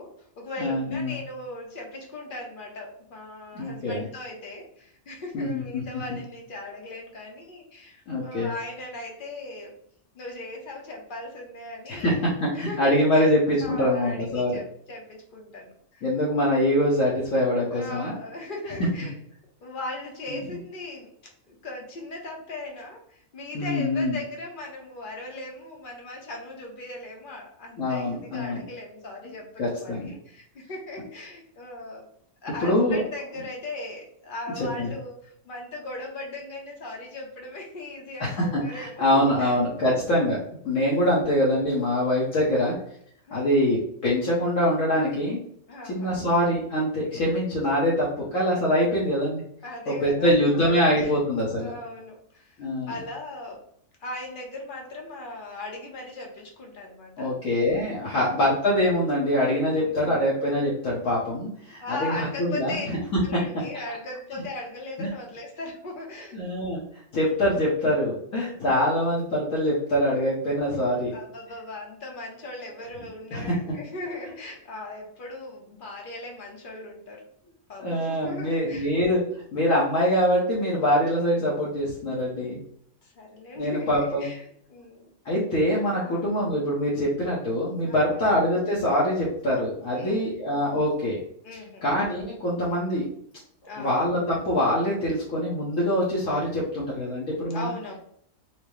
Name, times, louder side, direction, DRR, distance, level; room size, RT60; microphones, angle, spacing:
voice 1, 0.0-9.7 10.1-12.2 12.5-13.3 13.6-16.0 17.7-19.2 19.6-21.1 21.5-32.1 32.4-39.6 42.3-42.8 43.3-43.6 45.7-46.2 49.6-50.3 50.6-51.2 51.6-52.6 52.9-53.6 54.0-57.4 58.0-58.4 59.6-60.2 61.8-62.9 63.2-66.4 71.1-77.2 77.7-78.9 83.0-85.1 86.0-86.3 87.9-88.2 89.9-90.3 91.4-91.9 93.6-93.9 97.5-98.0, left 2 dB, 45° left, 0 dB, 0.8 m, -38 dB
voice 2, 0.6-1.2 3.5-4.0 5.3-5.8 6.1-6.2 8.1-8.5 11.9-12.1 12.6-14.5 16.0-18.1 20.3-20.4 23.5-24.2 27.8-28.6 29.6-30.1 32.6-33.0 34.8-34.9 38.2-40.4 40.6-42.7 43.3-45.4 45.9-49.4 49.9-51.7 52.6-52.9 57.2-62.7 65.0-65.1 66.3-66.8 67.1-71.1 73.3-73.5 77.8-79.2 79.5-82.6 83.6-84.3 85.2-91.2 91.8-93.0 93.8-97.7, left 1 dB, 70° left, -6 dB, 1.3 m, -24 dB
4.6 x 2.0 x 3.0 m, 0.67 s
omnidirectional pair, 1.5 m